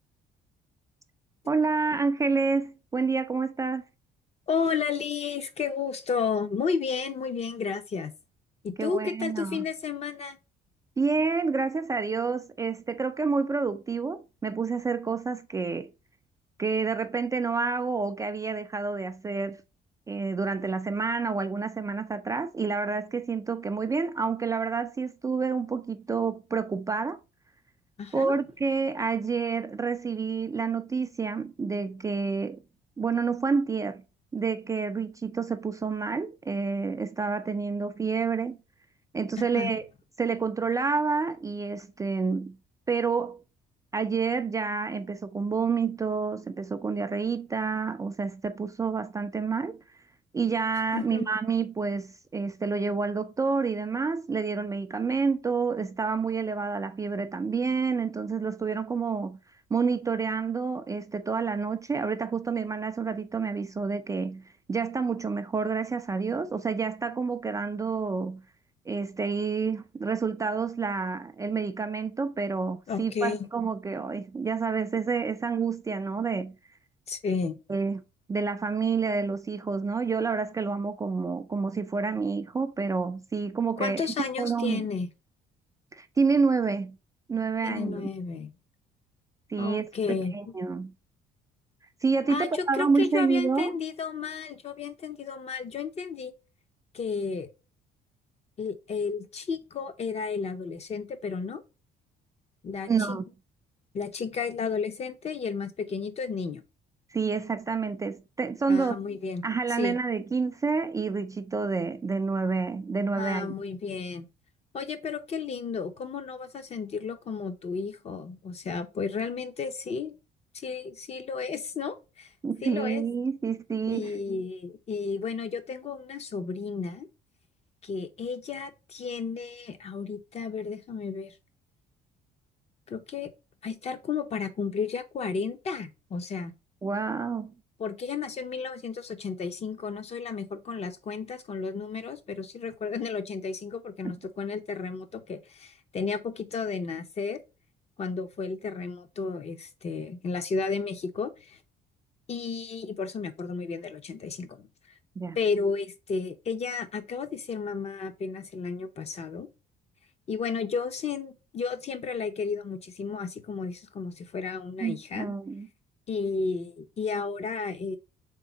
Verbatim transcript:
Hola Ángeles, buen día, ¿cómo estás? Hola Liz, qué gusto. Muy bien, muy bien, gracias. ¿Y Qué tú qué tal tu fin bueno. de semana? Bien, gracias a Dios. Este, creo que muy productivo. Me puse a hacer cosas que, que de repente no hago o que había dejado de hacer eh, durante la semana o algunas semanas atrás. Y la verdad es que siento que muy bien, aunque la verdad sí estuve un poquito preocupada Ajá. porque ayer recibí la noticia de que, bueno, no fue antier, de que Richito se puso mal, eh, estaba teniendo fiebre, entonces Ajá. le, se le controlaba y este, pero ayer ya empezó con vómitos, empezó con diarreíta, o sea, se puso bastante mal. Y ya mi Ujú. mami pues este, lo llevó al doctor y demás, le dieron medicamento, estaba muy elevada la fiebre también, entonces lo estuvieron como monitoreando este, toda la noche. Ahorita justo mi hermana hace un ratito me avisó de que ya está mucho mejor, gracias a Dios, o sea, ya está como quedando este, ahí resultados la, el medicamento, pero sí Ok, fue así como que, ay, ya sabes, ese, esa angustia, ¿no? De sí. eh, de la familia, de los hijos, ¿no? Yo la verdad es que lo amo como, como si fuera mi hijo, pero sí, como que ¿Cuántos años uno tiene? tiene nueve, nueve Tiene años, nueve. sí, es Ok. pequeño. Sí, a ti te Ah, yo pasaba creo muy que yo había seguido. entendido mal, yo había entendido mal. Yo entendí que el, el chico era el adolescente, pero no. La chi- No, la chica es la adolescente y el más pequeñito es niño. sí, exactamente. Este, son dos. Ah, muy bien. Ajá, la nena Sí. de quince y Richito de, de nueve, de nueve Ah, años. muy bien. Oye, pero qué lindo. ¿Cómo no vas a sentirlo como tu hijo? O sea, pues realmente sí, sí, sí lo es, ¿no? Sí lo es. Sí, sí, sí. Y, y bueno, yo tengo una sobrina que ella tiene ahorita, a ver, déjame ver, creo que va a estar como para cumplir ya cuarenta. O sea, Wow. porque ella nació en mil novecientos ochenta y cinco. No soy la mejor con las cuentas, con los números, pero sí recuerdo en el ochenta y cinco porque nos tocó en el terremoto que tenía poquito de nacer cuando fue el terremoto este, en la Ciudad de México y, y por eso me acuerdo muy bien del ochenta y cinco. Ya. Pero este, ella acaba de ser mamá apenas el año pasado y bueno, yo, sen- yo siempre la he querido muchísimo, así como dices, como si fuera una hija. Ujú. Y, y ahora eh,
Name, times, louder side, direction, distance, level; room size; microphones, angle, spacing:
voice 1, 1.5-3.8 8.8-9.6 11.0-15.9 16.6-19.6 20.1-27.2 28.1-32.6 33.0-34.0 34.3-38.6 39.1-39.8 40.2-42.5 42.9-43.4 43.9-49.8 50.3-59.4 59.7-64.4 64.7-68.4 68.9-76.5 77.7-78.0 78.3-84.0 84.4-84.9 85.9-87.0 87.3-88.1 89.5-89.8 90.3-90.9 92.0-93.8 102.9-103.2 107.1-109.0 109.4-113.5 122.4-124.2 136.8-137.5 155.2-155.4 164.8-165.7, right 5 dB, 20° right, 0.4 m, -28 dB
voice 2, 4.5-8.1 8.6-10.4 28.0-28.4 39.5-39.7 50.9-51.3 72.9-73.5 77.1-77.6 83.8-85.1 87.6-88.5 89.6-90.5 92.3-96.3 96.9-97.5 98.6-101.6 102.6-103.2 103.9-106.6 108.7-109.4 109.7-110.0 113.2-114.3 114.7-120.1 120.5-122.3 122.6-123.0 123.9-127.1 127.8-131.3 132.9-133.3 133.6-136.5 137.8-147.4 148.0-151.6 152.3-154.7 155.3-159.5 160.3-165.3 166.1-168.0, left 5 dB, 40° left, 0.7 m, -32 dB
3.7 x 3.5 x 3.9 m
cardioid pair, 110°, 17 cm